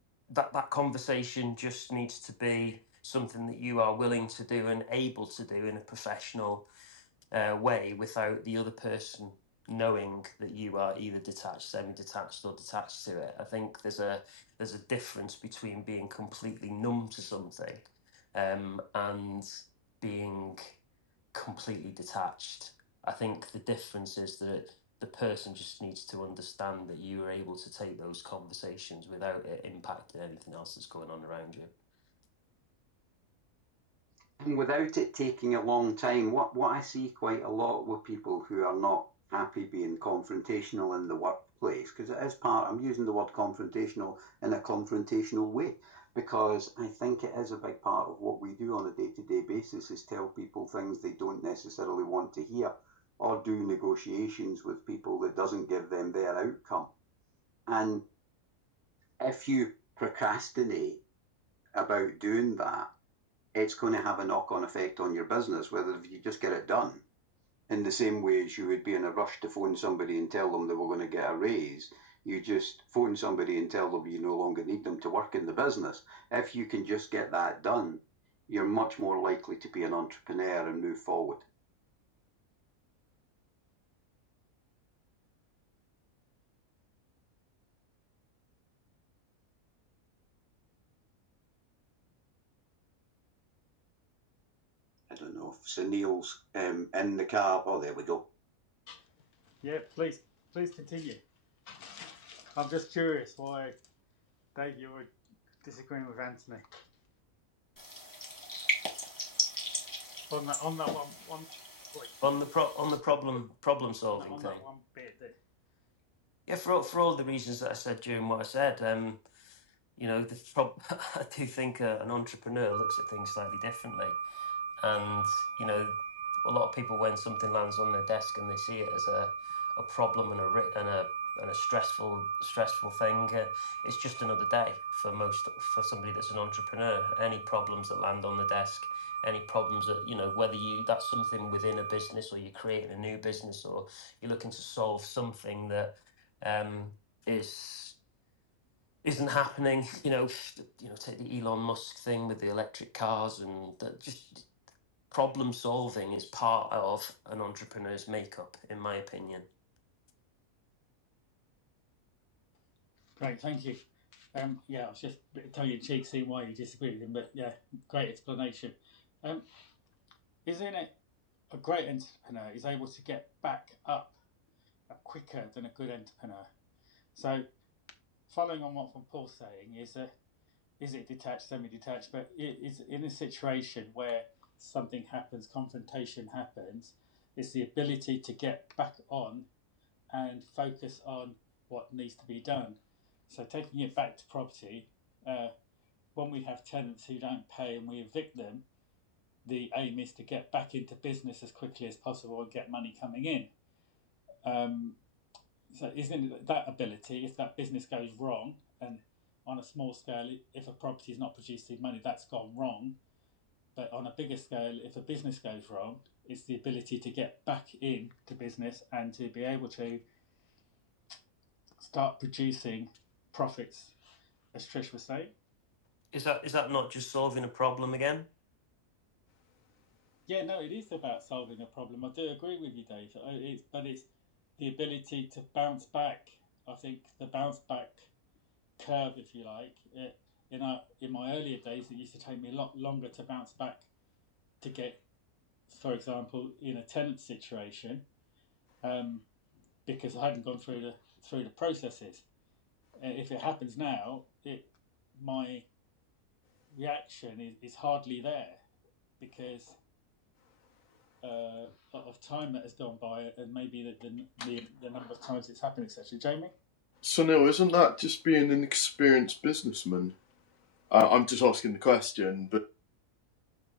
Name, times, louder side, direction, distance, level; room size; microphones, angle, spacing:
voice 1, 0.3-2.8 3.0-7.0 7.3-9.3 9.7-17.8 18.3-19.6 20.0-20.7 21.3-22.7 23.0-24.7 25.0-31.7 112.2-114.6 116.5-119.2 119.4-119.6 120.0-125.9 126.4-131.1 131.4-145.9 146.4-146.9 147.3-147.9 149.0-154.3 155.1-159.4 226.1-228.3, left 5 dB, 40° left, 0.4 m, -34 dB
voice 2, 34.4-39.0 39.3-41.3 41.6-52.7 53.2-56.9 57.7-58.0 59.2-59.7 60.0-61.0 61.7-62.9 63.5-67.0 67.7-78.0 78.5-81.4 95.1-98.2, right 4 dB, 45° right, 1.4 m, -32 dB
voice 3, 99.6-100.2 100.5-101.2 101.7-103.7 104.6-105.1 105.6-106.8 110.3-111.5 111.9-112.1 114.2-115.4 163.2-163.8 164.1-169.7 170.5-170.9 171.5-174.0 174.9-176.5 177.2-177.5 178.3-180.1 180.8-184.2 184.6-186.9 187.4-189.5 190.1-191.3 191.7-192.7 193.3-194.8 195.2-195.5 196.2-198.6 199.4-203.5 204.4-204.9 205.7-208.6 208.8-209.0 209.5-212.9 213.8-216.0 216.2-220.0 221.1-221.2 221.9-222.9 223.3-224.2 224.5-225.3 230.3-234.0 234.6-236.4 236.7-238.1 238.8-240.1 240.5-243.8 244.6-245.0 245.7-248.0 248.8-249.2 249.9-251.0 251.2-252.2 252.9-254.6 255.1-255.6 256.7-258.6 259.2-259.8 261.2-266.5, left 7 dB, 85° left, 1.4 m, -38 dB
sound 1, 107.8-113.0, equal, 15° left, 1.5 m, -38 dB
sound 2, 122.7-142.1, right 7 dB, 85° right, 1.4 m, -35 dB
voice 4, 267.0-270.1 270.9-272.6, left 8 dB, 70° left, 1.1 m, -25 dB
6.5 x 5.7 x 3.3 m
omnidirectional pair, 1.5 m